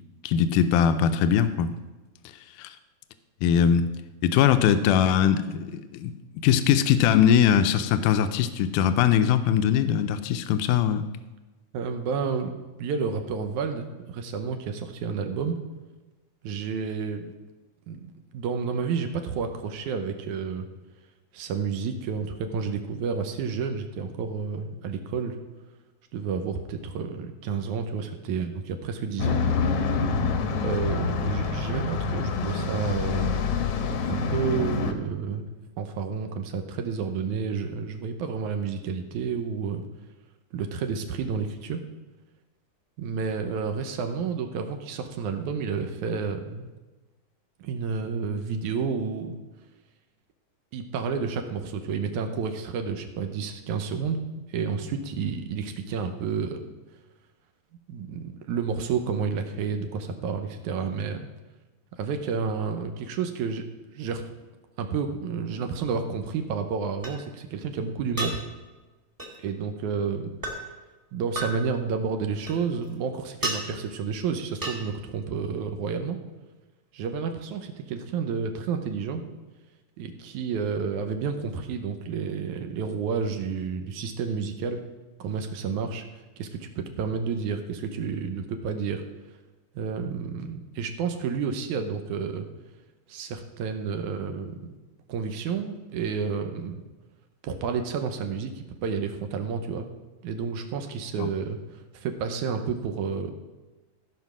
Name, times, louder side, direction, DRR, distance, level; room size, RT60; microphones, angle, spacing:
voice 1, 0.2-1.7 2.6-2.8 3.4-3.9 4.2-11.1 101.2-101.3, left 8 dB, 85° left, 10 dB, 2.1 m, -21 dB
voice 2, 11.7-12.5 12.8-15.6 16.4-17.3 17.9-20.7 21.3-25.4 26.1-29.4 30.6-33.4 34.1-35.4 35.8-39.8 40.5-41.8 43.0-46.7 47.6-49.4 50.7-54.2 54.5-56.6 57.9-61.3 62.0-63.6 63.9-64.2 64.8-68.4 69.4-70.3 71.1-76.2 76.9-79.2 80.0-84.8 85.2-86.0 86.4-89.0 89.8-92.5 93.1-94.6 95.1-96.8 97.4-99.9 100.2-103.3, right 5 dB, 75° right, 6 dB, 2.1 m, -30 dB
sound 1, 29.2-34.9, left 4 dB, 70° left, 1.6 m, -26 dB
sound 2, 65.8-65.9 67.0-67.1 68.2-68.4 69.2-69.4 70.4-70.6 71.4-71.5 72.5-72.9 73.4-73.6 74.6-74.8, right 1 dB, 10° right, 0.9 m, -31 dB
15.5 x 5.2 x 6.1 m, 1.2 s
omnidirectional pair, 3.6 m